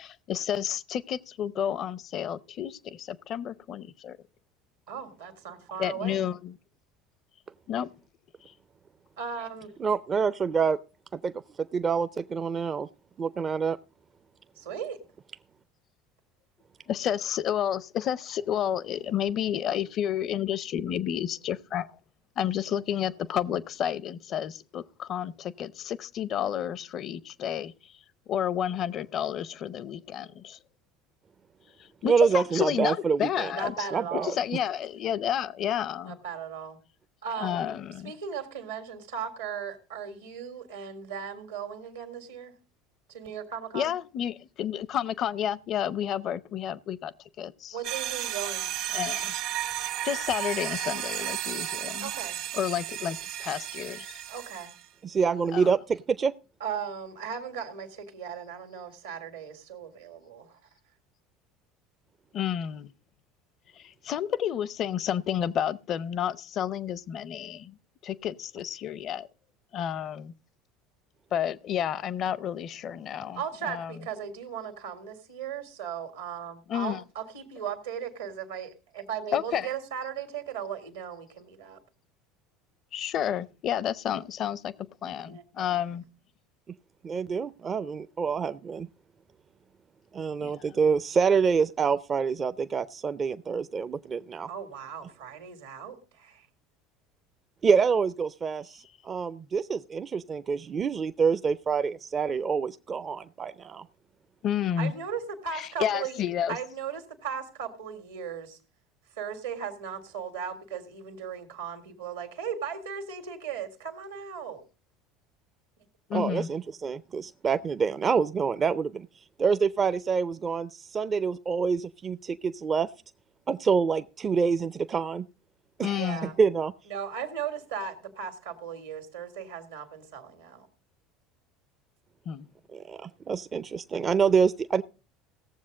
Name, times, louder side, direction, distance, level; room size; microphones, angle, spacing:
voice 1, 0.0-4.2 5.8-6.6 7.7-7.9 16.9-22.0 22.4-27.7 28.3-30.6 31.8-33.9 34.2-36.2 37.4-38.1 43.7-47.8 48.9-49.4 50.0-52.1 52.5-54.2 55.5-55.7 62.3-62.9 63.7-67.8 68.0-69.3 69.7-70.3 71.3-74.1 76.7-77.0 79.3-79.7 82.9-84.7 85.0-86.0 90.4-90.6 104.4-104.9 105.5-106.6 116.1-116.5 125.8-126.3 132.3-132.5, left 9 dB, 50° left, 0.5 m, -31 dB
voice 2, 4.9-6.2 9.2-9.7 14.6-15.0 33.5-34.3 36.0-36.8 37.2-37.7 38.0-42.5 43.1-43.9 47.7-48.7 52.0-52.4 54.3-54.7 56.6-60.6 73.4-81.8 85.2-86.0 94.5-96.5 104.8-108.6 109.2-114.6 125.9-126.4 126.9-130.7, right 7 dB, 80° right, 1.8 m, -37 dB
voice 3, 9.8-10.8 11.1-11.3 11.6-12.9 13.2-13.8 32.0-33.5 33.9-34.4 55.0-56.3 87.0-88.9 90.1-94.5 97.6-103.9 116.1-119.1 119.4-122.9 123.5-125.3 125.8-126.7 132.7-134.8, right 6 dB, 35° right, 0.4 m, -26 dB
sound 1, 47.8-54.9, right 12 dB, 65° right, 1.3 m, -33 dB
17.5 x 7.2 x 3.8 m
hypercardioid pair, 75°, 0 cm